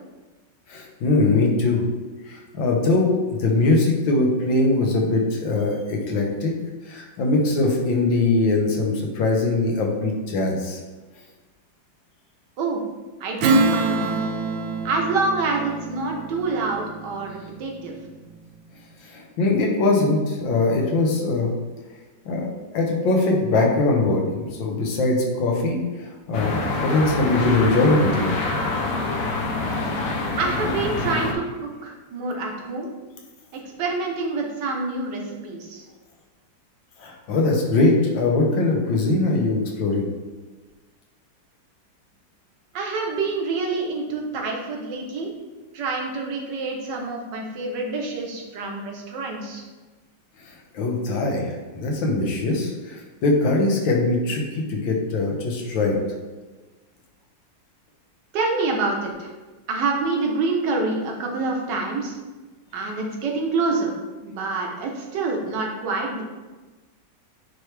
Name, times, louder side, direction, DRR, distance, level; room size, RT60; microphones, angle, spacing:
voice 1, 0.7-1.9 2.3-6.5 6.9-10.8 19.0-21.5 22.3-22.5 22.7-28.3 30.1-30.2 37.0-40.1 50.4-56.0, left 2 dB, 85° left, 0 dB, 1.7 m, -22 dB
voice 2, 13.2-14.1 14.8-17.9 30.4-32.9 33.5-35.8 42.7-45.3 45.7-49.6 58.3-59.3 59.7-62.2 62.7-63.9 64.2-66.2, right 3 dB, 70° right, 0 dB, 1.6 m, -27 dB
Strum, 13.4-18.3, right 3 dB, 90° right, 1.3 m, -26 dB
sound 1, 26.3-31.3, left 3 dB, 60° left, 0.9 m, -26 dB
9.2 x 3.2 x 3.3 m, 1.2 s
omnidirectional pair, 2.0 m